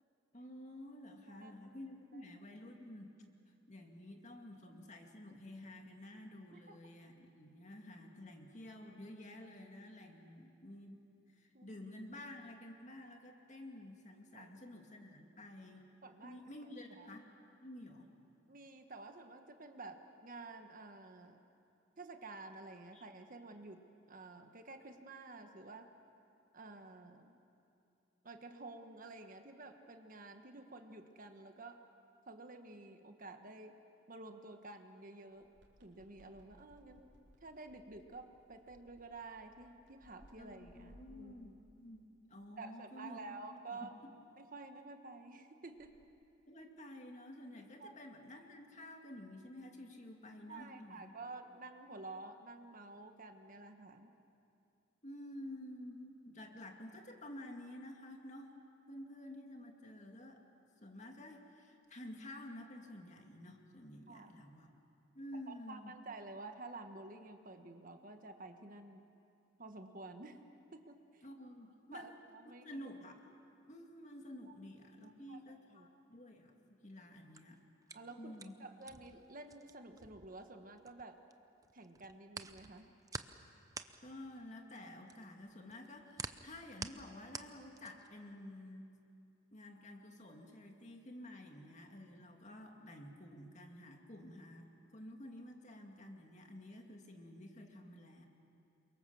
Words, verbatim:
อ๋อ เหรอคะ เหรอคะ พี่ แหม วัยรุ่น อย่างงี้ต้องสงสัยสนุกเฮฮากันน่าดูเลยอะ อย่างเงี้ยค่ะ แหล่งเที่ยวเยอะแยะเลยนะ แหล่ง มีดื่มกันบ้าง อะไรกันบ้าง แล้วก็เต้นสังสรรค์สนุกสนานไป ส่วนมาก มี ไม่มีเลยเหรอคะ? ไม่มีเหรอ? มี แต่ว่าส่วนมากจะเป็นแบบงาน อ่า เทศกาล อะไรอย่างเงี้ยค่ะ อย่างเช่น วันหยุด เอ่อ ใกล้ ๆ คริสต์มาส หรือว่า เอ่อ ลอยกระทง อะไรอย่างเงี้ย ที่แบบเป็นงานที่ทุกคนหยุดกัน แล้วก็เขาก็เลยมีโอกาสได้มารวมตัวกันเยอะ ๆ ถึงจะมีอารมณ์ว่า เออ งั้นถ้าได้ดึก ๆ ก็ไปเต้นด้วยก็ได้ ที่ ที่ผับ ที่อ๋อ อะไรอย่างเงี้ย อืม อืม อ๋อ แต่ส่วนมก็เากหมือแน ล้วก็ไม่ค่อย ไม่ค่อยไป ไม่ค่อยไปเนาะ ส่วนใหญ่ก็ใชจะเป็นแบ่ บนั่งทานข้าวกัน อย่างงี้ใช่ไหมคะ? ชิล ๆ ไปใชเนา่ะ อืค่ะ ก็ม นั่งหัวเราะ นั่งเมาท์กันเนี่ยแหละค่ะ อืม หลัก ๆ มันก็จะประมาณนี้นะคะเนาะ เพื่อน ๆ ที่จะมาเจอ ก็ส่วนมากก็ทานข้าวนะเป็นส่วนใหญ่เนาะ ส่วนใค่หญ่ ๆ แล้ะ วอะ อืแต่ค่อนข้างมั่นใจม เลยว่า ถ้าลานโบว์ลิ่งยังเปิดอยู่ เราก็จะไปที่นั่นพอสมควร เออ เผมัน อิญว่าไมมั่นสนุกอะ อืม มันสนุกดีอะ แล้วพี่ก็ชอบด้วยอะกีฬาอันเนี้ย อ้าว แล้วคุณกิ๊กกับเพื่อนนี่เล่นสนุก ๆ หรือว่าส่วนมากก็แบบแข่งกันนิด ๆ ไหมคะ? ก็แล้วแต่โอกาสค่ะ ส่วนมากก็ ถ้าอย่างที่บอกว่า ถ้าเขาจัดเป็นงานการกุศล ชาริตี ขึ้นมา อย่างเงี้ย เออ เราก็แบ่งกลุ่มกัน หากลุ่ม หาคนนู้นคนนี้มาแจมกัน อย่างเงี้ย อันนี้ก็คือสิ่งหนึ่งที่เคยทำมาแล้ว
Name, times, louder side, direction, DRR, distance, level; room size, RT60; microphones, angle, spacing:
voice 1, 0.3-3.1 3.7-11.0 11.3-15.9 16.2-17.3 17.6-18.1 22.9-23.1 40.4-41.5 41.8-42.0 42.3-44.1 46.5-51.1 55.0-58.6 58.9-60.4 60.8-64.7 65.1-66.0 71.2-72.1 72.6-73.2 73.7-76.5 76.8-77.6 78.2-78.5 84.0-88.9 89.5-98.3, left 1 dB, 40° left, 3 dB, 2.3 m, -51 dB
voice 2, 1.3-1.7 2.1-2.2 6.5-6.8 11.5-11.8 14.3-14.7 16.0-16.4 17.0-17.1 18.5-21.4 22.0-23.8 24.1-25.9 26.5-27.4 28.2-31.8 32.2-33.8 34.1-35.5 35.8-37.1 37.4-41.6 42.6-43.9 44.4-45.9 47.8-47.9 50.5-54.1 64.1-64.4 65.5-69.1 69.6-70.4 70.7-71.3 71.9-72.8 74.5-74.6 74.9-75.4 75.7-75.9 77.9-81.2 81.7-82.9, right 3 dB, 45° right, 6 dB, 1.5 m, -51 dB
sound 1, 35.3-41.9 45.7-46.0, equal, 65° right, 3.9 m, -64 dB
sound 2, 77.1-81.3 81.6-88.2, right 4 dB, 20° right, 0.7 m, -48 dB
28.5 x 23.5 x 7.2 m, 2.6 s
head